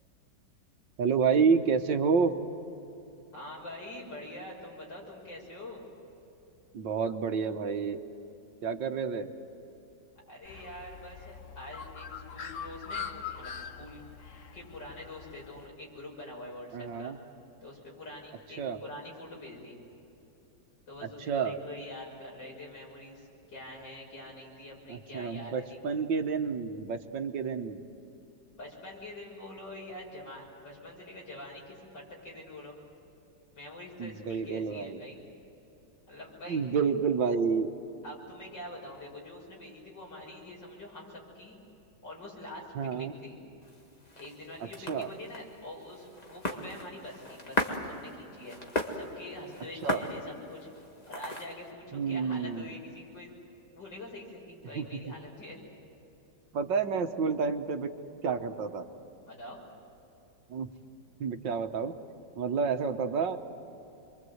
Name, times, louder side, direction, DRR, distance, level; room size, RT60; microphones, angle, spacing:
voice 1, 1.0-2.3 6.7-8.0 8.6-9.3 16.7-17.2 18.6-18.8 21.2-21.6 24.9-27.9 34.0-35.0 36.5-37.7 42.8-43.2 44.9-45.1 49.8-50.0 51.9-52.7 54.8-54.9 56.5-57.9 58.2-58.8 60.5-60.7 61.2-61.9 62.4-63.4, right 5 dB, 85° right, 7 dB, 1.9 m, -29 dB
voice 2, 3.3-5.8 10.3-14.0 14.5-17.1 17.6-19.8 20.9-25.8 28.5-32.7 33.5-35.2 36.1-36.6 38.0-41.6 42.0-42.7 42.9-43.4 44.2-48.6 48.9-50.7 51.1-53.3 53.7-55.6 59.3-59.6, left 1 dB, 80° left, -2 dB, 6.7 m, -45 dB
Bird, 10.4-15.7, left 7 dB, 50° left, 1.2 m, -43 dB
sound 1, 43.6-51.7, left 1 dB, 25° left, 1.8 m, -37 dB
27.5 x 23.5 x 8.0 m, 3.0 s
omnidirectional pair, 1.9 m